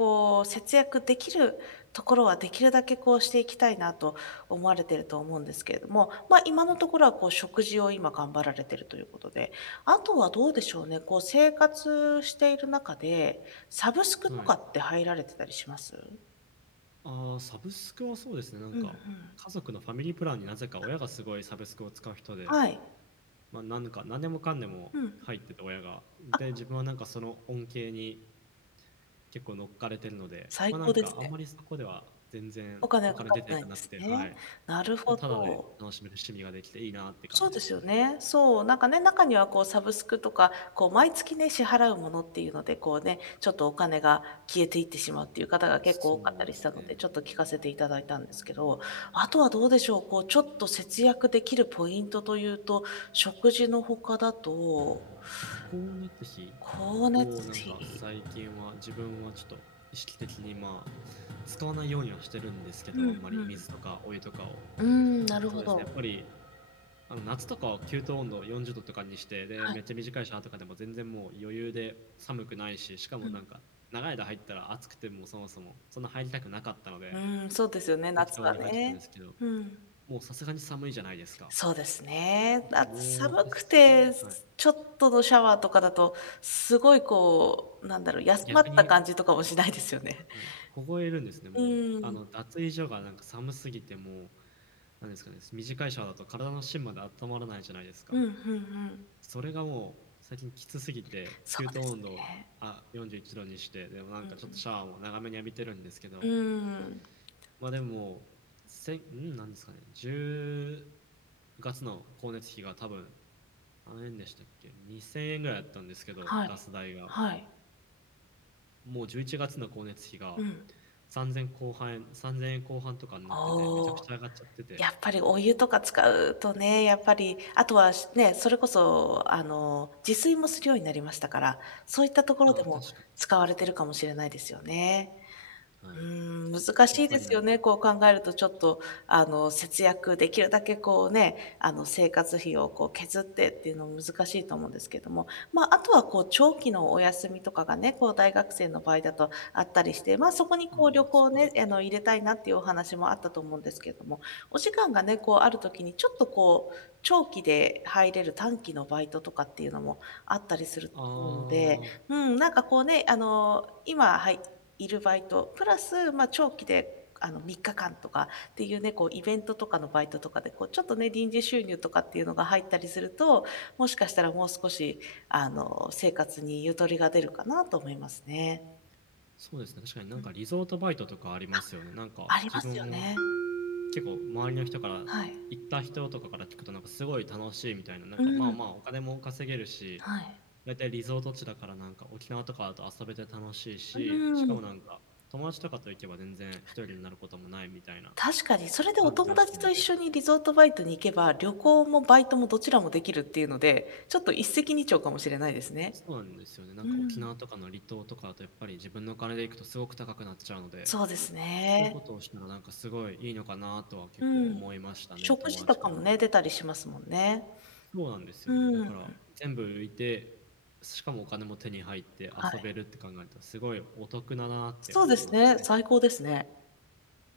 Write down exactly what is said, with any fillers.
こう、節約できるところはできるだけこうしていきたいなと思われてると思うんですけれども、ま、今のところはこう食事を今頑張られてるということで、あとはどうでしょうね、こう生活している中で、サブスクとはい。かって入られてたりします？ああ、サブスクはそうですね、なんうんうか、ん。家族のファミリープランになぜか親がすごいサブスクを使う人で、はい。ま、なんか何でもかんでもうん。入ってて親が。で、あ、自分はなんかその恩恵に結構乗っかれてるので、最ま、なんかあん高ですね。まりそこでは全然お金はお金出てかかってないんでなくて、はすね。い。もうなるほタダでど。楽しめる趣味ができていいなって感そうですじですね。よね。そう、なんかね、中にはこうサブスクとか、こう毎月ね、支払うものっていうので、こうね、ちょっとお金が消えていってしまうっていう方が結構多かったりしたので、そうですね。ちょっと聞かせていただいたんですけど、あとはどうでしょう、こうちょっと節約できるポイントというと、食事の他だと、光熱費光熱をなんか費。最近は自分はちょっと意識的に、まあ、使わないようにはしてるんですけど、あんまりうんうん。水とかお湯とかを。うーん、なるそうですね、やっほど。ぱり、あの、夏とかは給湯温度よんじゅうどとかにして、で、はい。めっちゃ短いシャワーとかでも全然もう余裕で寒くないし、しかうん。もなんか、長い間入ったら暑くてもそもそも、そんな入りたくなかったので、うーん、そうですよね、夏適当に入ってたんではね。すけど、うん。もうさすがに寒いじゃないですか。そうですね。あともう寒くですて、ね、はい。すちょっとのシャワーとかだと、すごいこう、なんだろう、休まった逆に感じとかもしないですよね。はい、凍えるんですね、うもう。あの、ーん。脱衣所がなんか寒すぎてもう、なんですかね、短いシャワーだと体の芯まであったまらないじゃないですか。うん、ふんふん。それがもう最近きつすぎて、給湯そうです温度を、ね。あ、よんじゅういちどにして、でもなんかちょっとうん。シャワーも長めに浴びてるんですけうど、ーん。ま、でも、せんん、なんですかね、じゅうがつの光熱費が多分、何円でしたっけ、にせんえんぐらいだったんですけど、はい。ガス代が。はい。もうじゅういちがつの光熱費がうん。さんぜん後半円さんぜんえん後半とかになってて、めちゃくちおお。ゃ上がっちゃってて。やっぱりお湯とか使うとね、やっぱり、あとは、しね、それこそ、あの、自炊もするようになりましたから、そういったところああ、でも確かに。使われてるかもしれないですよね。うーはい。ん、難しいやっぱですよね、りなんかこう考えるとちょっと、あの、節約できるだけこうね、あの、生活費をこう削ってっていうのも難しいと思うんですけども、ま、あとはこう長期のお休みとかがね、こう大学生の場合だとあったりして、ま、そこにこう旅ああ、行をね、そうですね。あの、入れたいなっていうお話もあったと思うんですけども、お時間がね、こうある時にちょっとこう、長期で入れる短期のバイトとかっていうのもあったりするとあ思うので、あ。うん、なんかこうね、あの、今はいいるバイト、プラス、ま、長期で、あの、みっかかんとかっていうね、こうイベントとかのバイトとかで、こうちょっとね、臨時収入とかっていうのが入ったりすると、もしかしたらもう少し、あの、生活にゆとりが出るかなと思いますね。そうですね、確かになうん。んかリゾートバイトとかありますよね。なんかありますよ自分もね。結構周りの人からはい。行った人とかから聞くとなんかすごい楽しいみたいな、なんか、まあうん。まあ、お金も稼げるし、はい。だいたいリゾート地だからなんか沖縄とかだと遊べて楽しいうし、しかもーん。なんか、友達とかと行けば全然一人になることもないみたいな確かに、それでお感じ友達と一らしいので。緒にリゾートバイトに行けば、旅行もバイトもどちらもできるっていうので、ちょっと一石二鳥かもしれないですね。そうなんですよね。なんか沖うん。縄とかの離島とかだとやっぱり自分のお金で行くとすごく高くなっちゃうので、そうですそういうこね。とをしたらなんかすごいいいのかなとは結構うん。思いましたね、友食事と達からも。かもね、出たりしますもんね。そうなんですよね。だうん。から全部浮いて、しかもお金も手に入ってはい。遊べるって考えたらすごいお得だなってそう思いですね、ますね。最高ですね。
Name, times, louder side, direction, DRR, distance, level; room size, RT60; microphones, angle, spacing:
voice 1, 0.0-9.0 9.3-15.9 18.7-19.2 22.5-22.7 24.9-25.1 30.5-31.0 32.9-33.6 34.0-35.6 37.3-55.7 56.6-57.2 57.5-57.6 62.9-63.5 64.8-65.9 69.6-69.8 73.2-73.4 77.1-79.0 79.4-79.8 81.5-84.2 84.6-90.7 91.5-92.2 98.1-99.0 101.5-101.6 102.2-102.4 104.2-104.6 106.2-107.0 116.3-116.5 117.1-117.4 120.4-120.6 123.3-124.0 124.8-132.8 133.3-135.6 135.9-160.9 161.2-164.4 164.8-166.9 167.2-170.2 170.6-178.6 180.2-180.3 181.5-181.6 182.3-183.2 185.1-185.3 188.2-188.5 190.0-190.3 193.9-194.6 198.2-205.9 206.8-207.3 210.9-211.9 214.2-214.6 215.2-217.4 218.5-218.9 222.4-222.6 224.9-226.4, left 5 dB, 85° left, 12 dB, 1.0 m, -26 dB
voice 2, 17.0-19.0 19.4-22.5 23.5-24.9 25.2-28.2 28.8-28.9 29.3-32.0 32.3-32.9 33.1-34.3 35.1-37.6 45.8-47.0 55.7-56.6 56.9-59.6 59.9-64.6 65.5-66.2 67.1-73.6 73.9-77.2 78.4-79.4 80.1-81.5 82.8-83.4 84.2-84.3 88.4-88.9 90.3-91.8 92.0-98.2 99.2-99.9 100.2-102.3 102.6-106.3 106.8-107.2 107.6-108.2 108.6-110.8 111.6-113.2 113.9-117.1 118.8-120.4 120.8-124.8 132.5-132.9 133.2-133.3 135.8-136.1 137.1-137.4 150.7-151.0 151.3-151.5 160.9-161.9 179.4-183.1 183.9-185.1 185.5-190.0 190.7-195.0 195.3-198.1 199.0-199.7 206.1-210.9 211.8-216.0 217.9-219.1 219.4-220.2 220.8-225.6, right 2 dB, 45° right, 12 dB, 1.2 m, -39 dB
sound 1, 46.4-56.7, right 1 dB, 90° right, 3.6 m, -56 dB
sound 2, 54.8-69.7, right 1 dB, 25° right, 4.4 m, -48 dB
Mallet percussion, 183.2-187.2, right 6 dB, 5° right, 1.1 m, -37 dB
29.5 x 19.0 x 8.7 m, 0.77 s
head